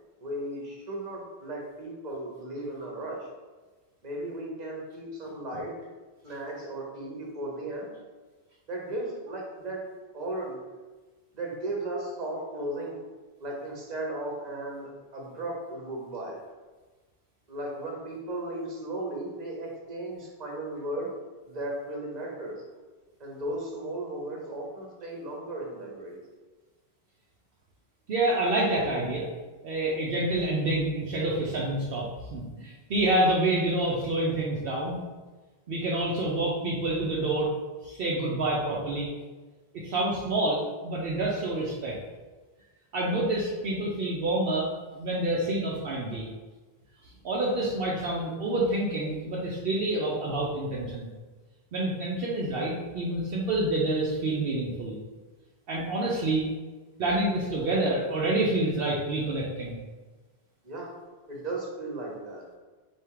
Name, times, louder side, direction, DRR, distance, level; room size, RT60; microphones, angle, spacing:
voice 1, 0.2-3.3 4.0-5.7 6.2-7.9 8.7-9.8 10.1-10.6 11.3-13.0 13.4-16.4 17.5-21.1 21.4-22.6 23.2-26.2 56.0-56.1 60.6-60.9 61.3-62.4, right 1 dB, 45° right, -2 dB, 1.0 m, -36 dB
voice 2, 28.1-29.2 29.6-32.1 32.3-35.0 35.7-37.5 37.8-39.1 39.7-42.0 42.9-46.3 47.2-51.1 51.7-55.0 55.7-56.4 57.0-59.8, right 1 dB, 70° right, -4 dB, 0.8 m, -27 dB
3.4 x 2.7 x 4.6 m, 1.3 s
omnidirectional pair, 1.0 m